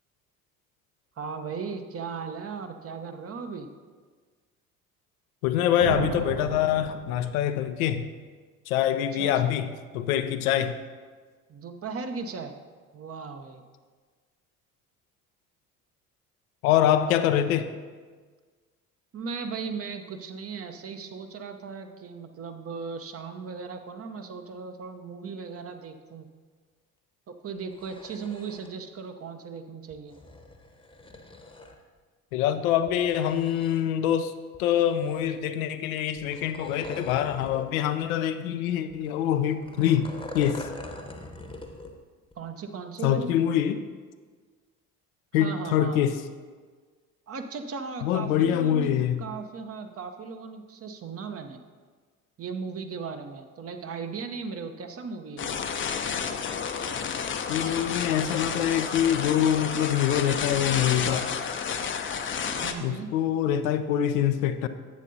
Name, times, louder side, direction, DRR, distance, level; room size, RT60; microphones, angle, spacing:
voice 1, 1.2-3.7 9.2-9.3 11.5-12.5 12.9-13.6 19.1-26.3 27.4-30.2 42.4-43.3 45.4-46.0 47.3-51.6 52.4-55.6 62.6-63.1, right 5 dB, 30° right, 7 dB, 0.8 m, -37 dB
voice 2, 5.4-8.1 8.7-9.7 9.9-10.8 16.6-17.7 32.3-34.3 34.6-40.7 43.0-43.9 45.3-46.2 48.0-49.2 57.5-61.3 62.8-64.7, left 10 dB, 70° left, 9 dB, 0.6 m, -25 dB
sound 1, 5.8-7.8, right 9 dB, 70° right, 0.6 m, -35 dB
sound 2, 27.6-28.7 29.9-31.8 32.9-34.1 34.5-35.4 36.2-37.7 38.0-38.1 38.9-42.0 42.3-42.4, left 1 dB, 10° left, 1.0 m, -43 dB
sound 3, 55.4-62.7, left 6 dB, 25° left, 0.6 m, -31 dB
10.5 x 8.2 x 2.7 m, 1.5 s
figure-of-eight pair, 55°, 44 cm